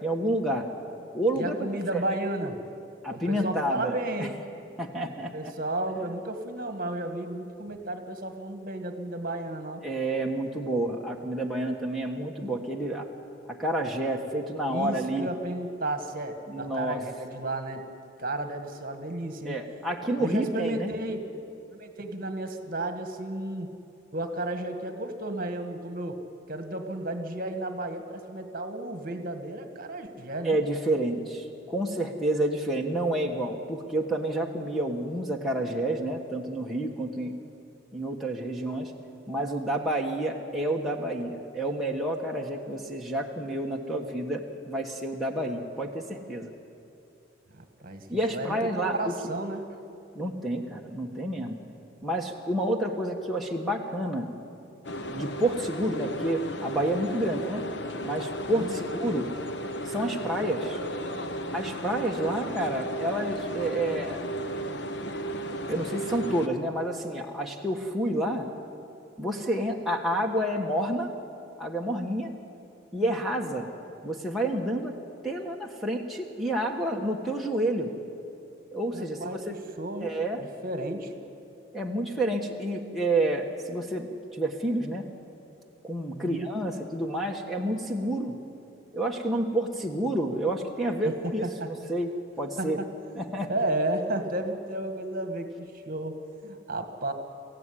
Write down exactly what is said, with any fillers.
em algum lugar. O lugar para comida baiana, apimentada. Pessoal, eu nunca fui não, mas eu já vi muito comentário do pessoal falando bem da comida baiana. Não? É muito boa, a comida baiana também é muito boa. Aquele acarajé feito na hora Isso, ali. Eu ia perguntar se é na acarajé de lá, né? Cara, deve ser uma delícia. É, aqui no Rio tem, né? Experimentei aqui na minha cidade, assim, o acarajé aqui é gostoso, mas eu, como eu quero ter a oportunidade de ir aí na Bahia para experimentar o verdadeiro acarajé. Né? É diferente, com certeza é diferente, não é igual, porque eu também já comi alguns acarajés, né? Tanto no Rio quanto em, em outras regiões, mas o da Bahia é o da Bahia. É o melhor acarajé que você já comeu na tua vida, vai ser o da Bahia, pode ter certeza. Rapaz, e as praias lá, coração, né? Não tem, cara, não tem mesmo. Mas uma outra coisa que eu achei bacana de Porto Seguro, né? Porque a Bahia é muito grande, né? Mas Porto Seguro são as praias. As praias lá, cara, elas, é, é, eu não sei se são todas, né? Mas assim, as que eu fui lá, você, a água é morna, a água é morninha e é rasa. Você vai andando até lá na frente e a água no teu joelho. Ou seja, se você show, é diferente, é muito diferente. E é, se você tiver filhos, né, com criança e tudo mais, é muito seguro. Eu acho que o nome Porto Seguro, eu acho que tem a ver com isso, não sei, pode ser. É, deve ter alguma coisa a ver, que show. Rapaz.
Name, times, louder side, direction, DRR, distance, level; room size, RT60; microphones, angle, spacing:
voice 1, 0.0-0.7 1.1-1.6 1.9-2.0 3.0-4.3 4.8-5.5 9.8-13.0 13.5-15.3 16.5-17.0 19.4-20.9 30.4-37.3 37.9-38.9 39.3-46.5 48.1-49.1 50.1-51.5 52.0-54.3 55.1-57.6 58.0-59.3 59.8-60.8 61.5-64.2 65.7-68.5 69.2-71.1 71.6-72.3 72.9-73.7 74.0-74.9 75.2-77.9 78.7-79.5 80.0-80.4 81.7-85.1 85.8-88.4 88.9-92.1 92.4-92.8 93.1-93.5, right 1 dB, ahead, -2 dB, 1.4 m, -29 dB
voice 2, 1.4-2.6 3.1-4.4 5.3-9.8 14.7-17.8 18.2-19.6 20.2-21.3 21.8-23.7 24.1-26.2 26.5-30.6 47.5-49.8 58.6-58.7 78.9-80.1 80.4-81.1 86.1-86.5 91.0-91.7 92.6-92.9 93.5-97.1, right 1 dB, 45° right, 6 dB, 1.8 m, -33 dB
sound 1, 54.8-66.5, right 1 dB, 55° left, 1.1 m, -34 dB
24.0 x 16.0 x 9.9 m, 2.6 s
head